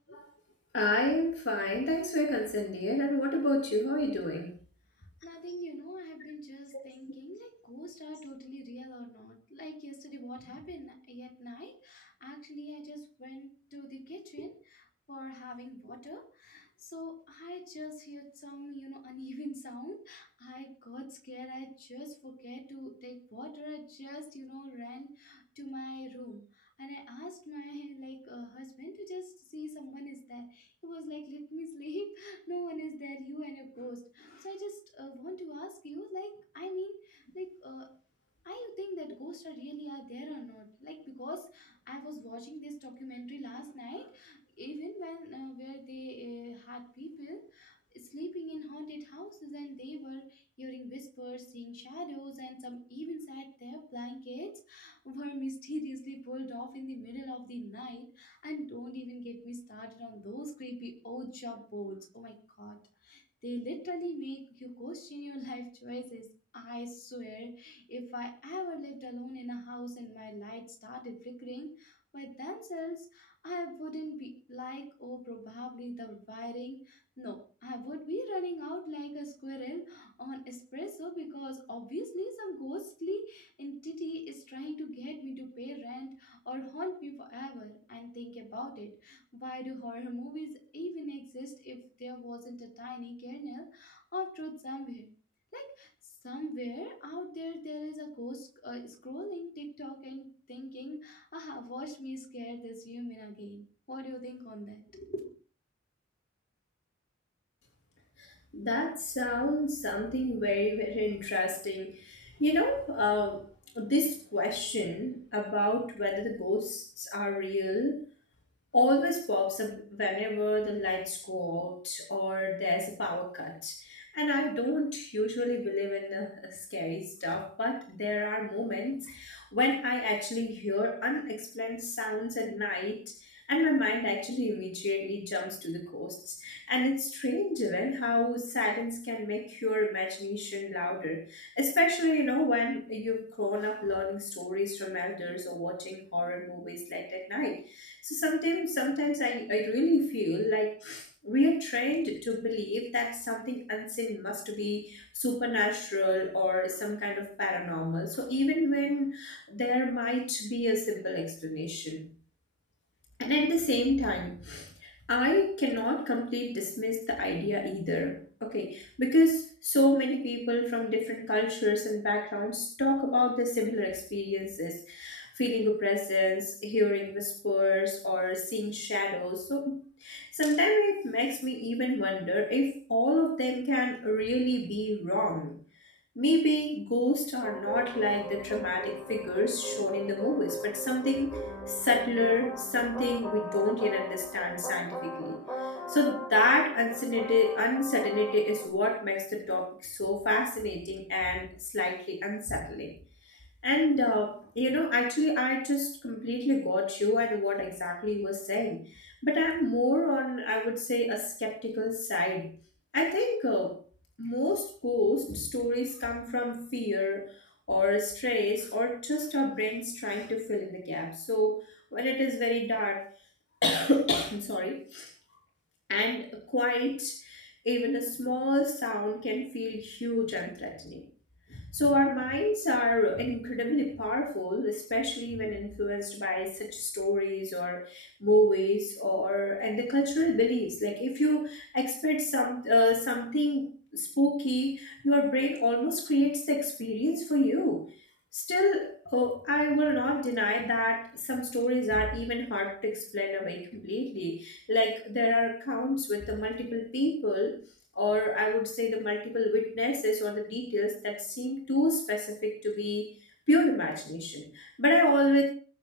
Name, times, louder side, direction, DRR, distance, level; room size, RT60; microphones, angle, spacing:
voice 1, 0.7-4.5 108.2-108.3 108.5-113.4 113.7-118.0 118.7-162.1 163.2-185.6 186.1-191.4 191.7-202.9 203.3-212.5 212.9-213.8 214.2-223.1 223.6-225.1 225.9-231.0 231.5-243.7 243.9-247.9 248.3-257.6 257.9-263.1 263.5-265.4, left 1 dB, 70° left, 2 dB, 3.1 m, -29 dB
voice 2, 5.2-37.9 38.4-47.8 48.1-62.8 63.0-66.2 66.5-95.1 95.5-95.9 96.2-105.3, equal, 50° left, 2 dB, 4.4 m, -42 dB
sound 1, 187.4-198.7, equal, 10° left, 5.1 m, -38 dB
21.5 x 7.7 x 6.1 m, 0.38 s
head